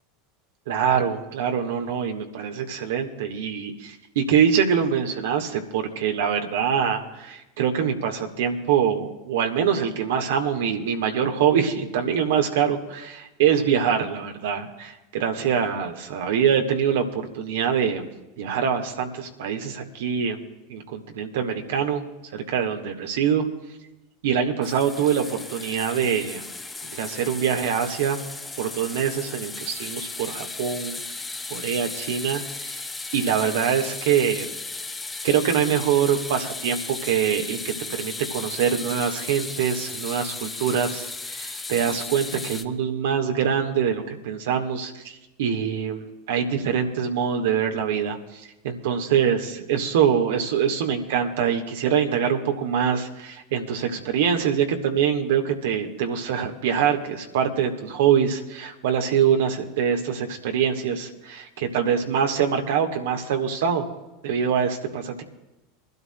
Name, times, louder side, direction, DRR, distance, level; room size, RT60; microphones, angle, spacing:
voice 1, 0.7-18.0 18.4-20.4 20.7-22.0 22.3-23.5 24.2-26.4 26.9-28.2 28.6-31.0 31.5-32.7 33.1-34.5 35.2-46.0 46.3-63.9 64.2-65.2, right 7 dB, 70° right, 4 dB, 1.4 m, -24 dB
sound 1, 24.6-42.6, left 3 dB, 15° left, 1.0 m, -35 dB
25.0 x 12.0 x 2.2 m, 1.0 s
hypercardioid pair, 85°, 0 cm